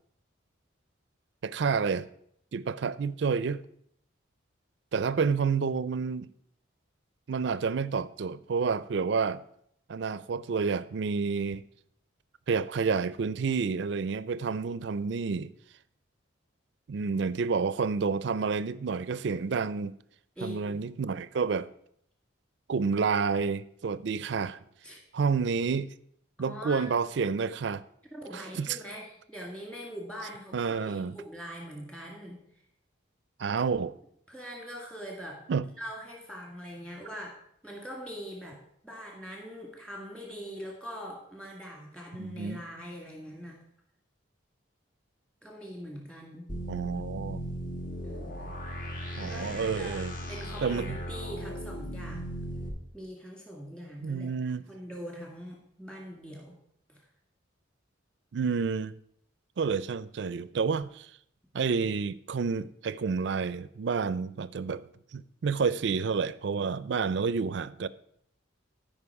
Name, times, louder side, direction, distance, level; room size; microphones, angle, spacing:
voice 1, 1.4-2.1 2.5-3.6 4.9-6.3 7.3-9.4 9.9-11.6 12.5-15.5 16.9-19.9 20.4-21.7 22.7-24.6 25.1-25.9 26.4-27.8 28.5-28.7 30.5-31.2 33.4-33.9 35.5-35.7 42.2-42.6 46.7-47.4 49.2-50.1 50.6-51.0 54.0-54.6 58.3-59.0 59.6-61.1 61.5-67.9, right 5 dB, 65° right, 0.4 m, -29 dB
voice 2, 20.4-20.8 24.8-25.0 26.4-26.8 28.1-32.4 34.3-35.4 35.8-37.3 37.6-38.6 38.8-43.6 45.4-46.5 48.0-48.6 49.2-52.3 52.9-54.3 54.7-56.5 56.9-57.0, equal, 5° left, 1.9 m, -42 dB
sound 1, 46.5-52.7, equal, 45° left, 1.4 m, -37 dB
13.5 x 5.2 x 4.7 m
head